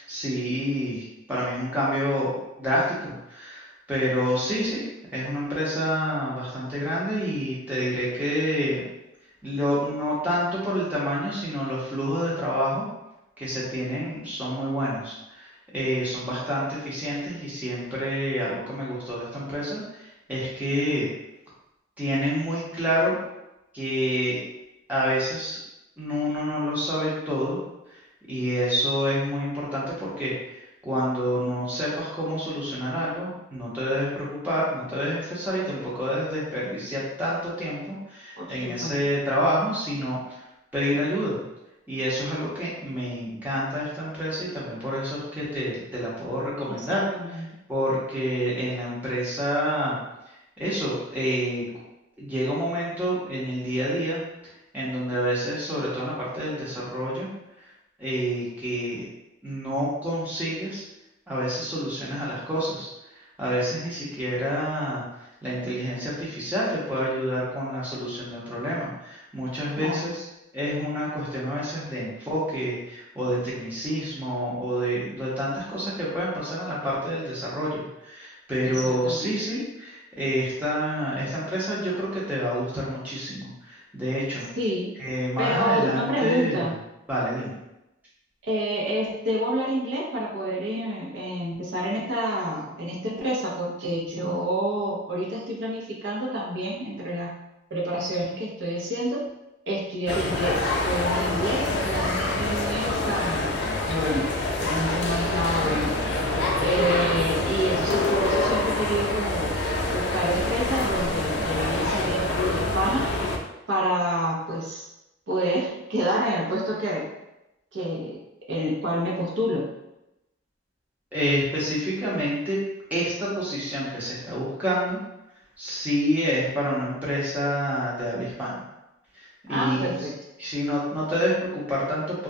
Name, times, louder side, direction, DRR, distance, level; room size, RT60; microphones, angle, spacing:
voice 1, 0.0-4.8 5.1-8.8 9.4-12.8 13.4-21.1 22.0-23.2 23.7-24.4 24.9-25.6 26.0-27.6 28.3-40.4 40.7-41.4 41.9-47.0 47.3-47.4 47.7-50.0 50.6-51.6 52.2-54.2 54.7-57.3 58.0-59.1 59.4-60.8 61.3-62.9 63.4-65.0 65.4-70.2 70.5-84.5 85.0-86.7 87.1-87.5 121.1-122.6 122.9-125.0 125.6-128.6 129.1-129.9 130.4-132.2, equal, 10° right, -8 dB, 0.7 m, -28 dB
voice 2, 38.4-38.9 46.7-47.4 69.8-70.1 78.7-79.4 84.6-84.9 85.4-86.8 88.4-97.3 97.7-99.2 99.7-103.6 103.9-104.3 104.6-105.9 106.6-109.6 109.9-113.1 113.7-114.9 115.3-117.1 117.7-118.2 118.5-119.7 129.5-130.1, right 1 dB, 70° right, -4 dB, 0.6 m, -28 dB
sound 1, 100.1-113.4, left 2 dB, 65° left, 0.4 m, -26 dB
2.3 x 2.1 x 2.6 m, 0.91 s
head